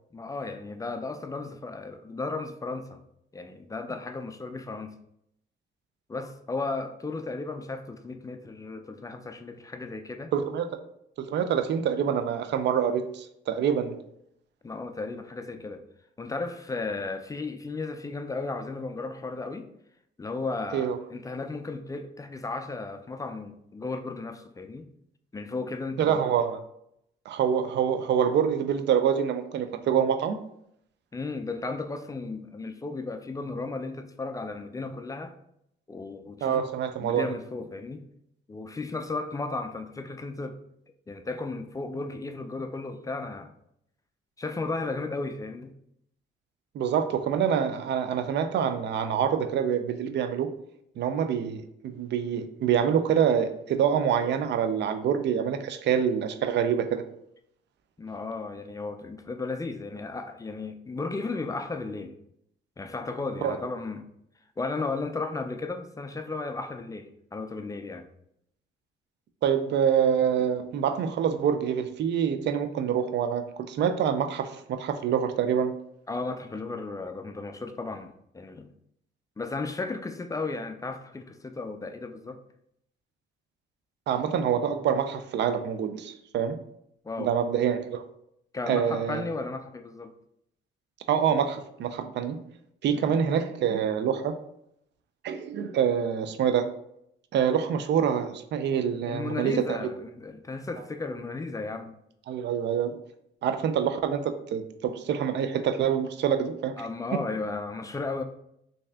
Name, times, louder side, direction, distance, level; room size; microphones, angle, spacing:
voice 1, 0.1-3.0 3.3-4.9 6.1-10.3 14.6-15.8 16.2-19.7 20.2-24.9 25.3-26.2 31.1-35.3 35.9-36.7 37.0-38.0 38.5-40.6 41.1-43.5 44.4-45.7 58.0-62.1 62.8-64.1 64.6-68.1 76.1-78.7 79.4-82.4 87.0-87.3 88.5-90.1 92.9-93.1 99.1-101.9 106.8-108.2, left 3 dB, 15° left, 0.3 m, -34 dB
voice 2, 10.3-10.7 11.2-14.0 20.7-21.0 26.0-26.6 27.3-30.4 36.4-37.3 46.7-50.5 51.0-57.0 63.4-63.6 69.4-75.7 84.1-86.6 87.2-88.0 88.7-89.2 91.1-92.4 92.8-94.3 95.2-96.7 97.3-99.8 102.3-102.9 103.4-106.7, right 8 dB, 60° right, 0.4 m, -26 dB
3.2 x 2.7 x 3.3 m
cardioid pair, 90°, 20 cm